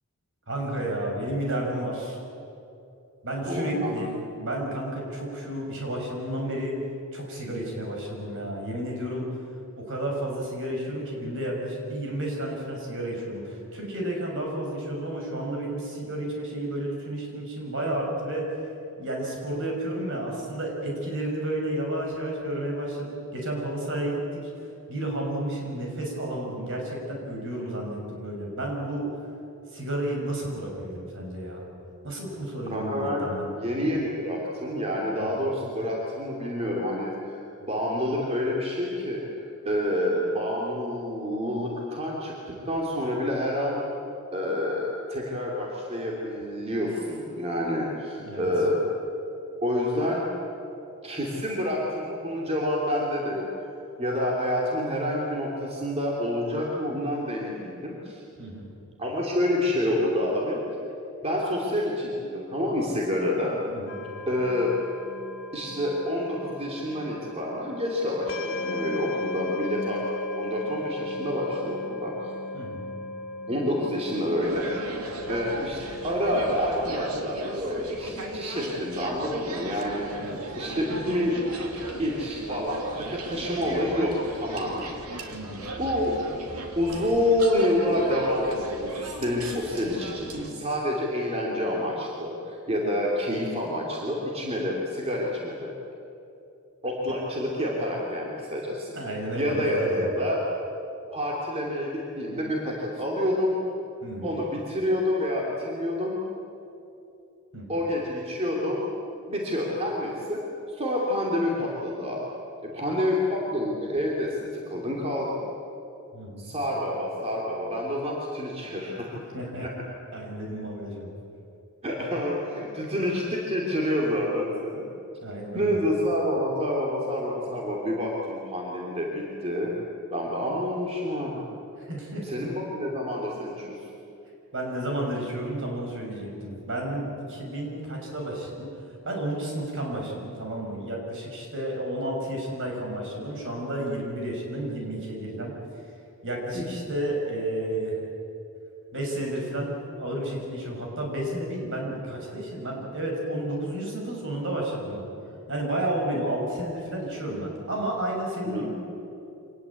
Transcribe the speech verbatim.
Kanka ya benim bir derdim var. Ben Neymiş kanka? sürekli, ben kanka çok şu işe başladığımdan beri çok sigara içmeye başladım ya. Yemin ediyorum o kadar fazla sigara içiyorum ki günde yaklaşık bir yirmi beş tane falan sigara içiyorum. Türkiye'deyken daha fazla içiyordum ama şu anda benim sigara içme şeyi böyle tütün içtiğim için bayağı arttı ve yani sporda yapıyorum ya aslında etkilerini böyle yavaş yavaş görmeye başladım. Geçen halı sahaya gittik. Bir hamlamışım nefes alamadım. Gerçekten ölüyorum zannettim böyle. Ben bu sigarayı nasıl bırakabilirim sence ya? Nasıl kurtulabilirim bu Kanka madden? ben yeni yeni bıraktım. Yani daha doğrusu bıraktım mı bilmiyorum. Hani bağımlılık öyle bir şey ki e, bağımlılıktan çıktıktan sonra bile her an e, tekrar başlayabiliyorsun. Yani e, Evet. o yüzden kesin bıraktım mı bunun cevabı bendedir. Ya da hayatımın herhangi bir noktasında olacak mı ondan da emin değilim. Hı hı. Ama şöyle bir şey oldu abi. Ben sosyal içiciydim, tamam mı, sigarada? Hı hı. Ee, işte on dokuz yaşından itibaren geç de başladım ben öyle okulda. Millet artık on dört on beş yaşında başlıyor okulda. Hı hı. on dokuz yaşında böyle. Ee, işte ara ara arkadaşlarla böyle içici şeklinde, anladın mı? Yani işte bir iç falan. Paket taşıma olayı yok tamamen. Bu uzun yıllar devam etsin. Benim sosyal içiciliğim sadece eğlence amaçlı ya da keyif amaçlı içmeleri, sigara içmeleri. Otlakçılık yaparak yani kısacası. Aynen Ya da öyle ya da ya kanka. da partilemeye gittiğimde bir paket alıyordum, Hı hı. onu bitiriyordum veya bitirmiyordum. Hı hı. O gece içiyordum, bitiyordu her neyse. Sonra pandemi patladı abi. E, pandemi patlayınca evdesin, sıkıldın kaldın. Hı hı. Sar baba, sar baba. Ben de o zaman tütün içiyorum. Aynı benim babacığım. Tütün içtikçe içiriyor zaten seni. Aynen öyle. Neyse sar baba, sar baba, sar baba, sar baba. Bir baktım pandemi de bitti. Ben bağımlı olmuşum abi. Senin baba ne zamandır sen içiyorsun? Ben ne zamandır içiyorum tam onu söyleyecektim. Ben iki bin kaçta başladım? Ben onuncu sınıfken başladım, tamam mı? Yaklaşık işte on altı yaşındayken başladım. Şu anda yirmi bir yaşındayım. yirmi ikiye gireceğim. Yaklaşık işte beş senedir falan ağır bir şekilde içiyorum. Hatta beş sene değil, ben kaçta içtim? Ben evet on dokuzuncu sınıfın sonunda başladım. Yani bayağı oldu benim altı senedir falan içiyorum ben. Ama aynı senin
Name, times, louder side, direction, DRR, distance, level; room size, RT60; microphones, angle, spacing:
voice 1, 0.5-2.2 3.2-6.8 7.1-9.3 9.8-18.5 19.0-24.5 24.9-29.1 29.7-31.7 32.0-33.5 35.2-35.4 48.2-48.5 58.4-58.7 63.7-64.1 72.5-72.9 80.2-80.4 85.3-85.6 98.9-100.1 104.0-104.3 107.5-107.8 112.8-112.9 116.1-116.5 119.3-119.7 120.1-121.1 125.2-125.8 131.8-132.2 134.5-138.7 139.0-145.5 146.2-148.0 148.9-155.1 155.5-158.7, right 1 dB, 60° right, 0 dB, 6.4 m, -31 dB
voice 2, 3.4-3.9 32.7-39.2 39.6-42.3 42.6-43.8 44.3-48.8 49.6-50.3 51.0-53.4 54.0-58.2 59.0-60.6 61.2-63.6 64.2-64.7 65.5-70.0 70.3-72.1 73.5-74.7 75.3-80.1 80.5-81.7 82.0-84.1 84.4-84.9 85.8-86.1 86.7-95.7 96.8-100.4 101.1-103.5 104.2-106.2 107.7-108.8 109.3-110.4 110.7-112.2 112.7-115.4 116.4-119.2 119.6-119.7 121.8-124.8 125.5-129.7 130.1-131.4 132.2-133.8 146.5-146.6 158.4-158.7, left 1 dB, 30° right, -3 dB, 3.2 m, -28 dB
sound 1, 63.9-77.0, left 2 dB, 60° left, 2.6 m, -37 dB
sound 2, 74.4-90.5, right 2 dB, 85° right, 2.9 m, -38 dB
26.0 x 19.5 x 8.6 m, 2.7 s
head